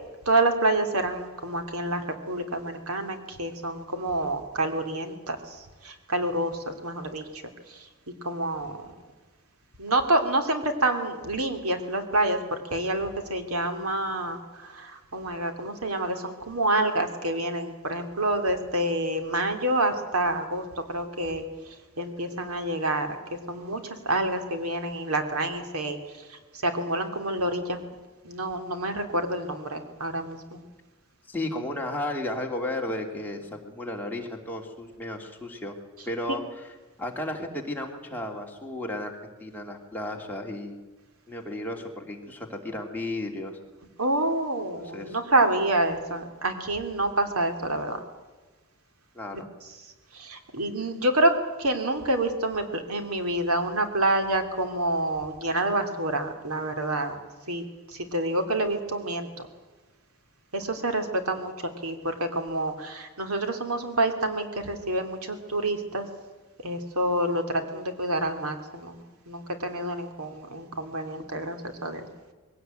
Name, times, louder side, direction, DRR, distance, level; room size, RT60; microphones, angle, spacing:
voice 1, 0.3-2.0 2.3-5.6 5.8-7.4 7.7-7.8 8.2-8.9 9.8-21.4 22.0-23.1 23.5-26.0 26.3-27.8 28.2-30.6 44.0-48.0 50.1-57.1 57.5-57.6 57.9-59.5 60.5-66.1 66.6-72.1, right 1 dB, 90° right, 6 dB, 2.8 m, -28 dB
voice 2, 31.3-35.8 36.1-36.7 37.0-40.8 41.3-43.6 44.9-45.2 49.1-49.5, left 1 dB, 10° left, 0 dB, 2.8 m, -34 dB
22.0 x 17.0 x 9.1 m, 1.3 s
head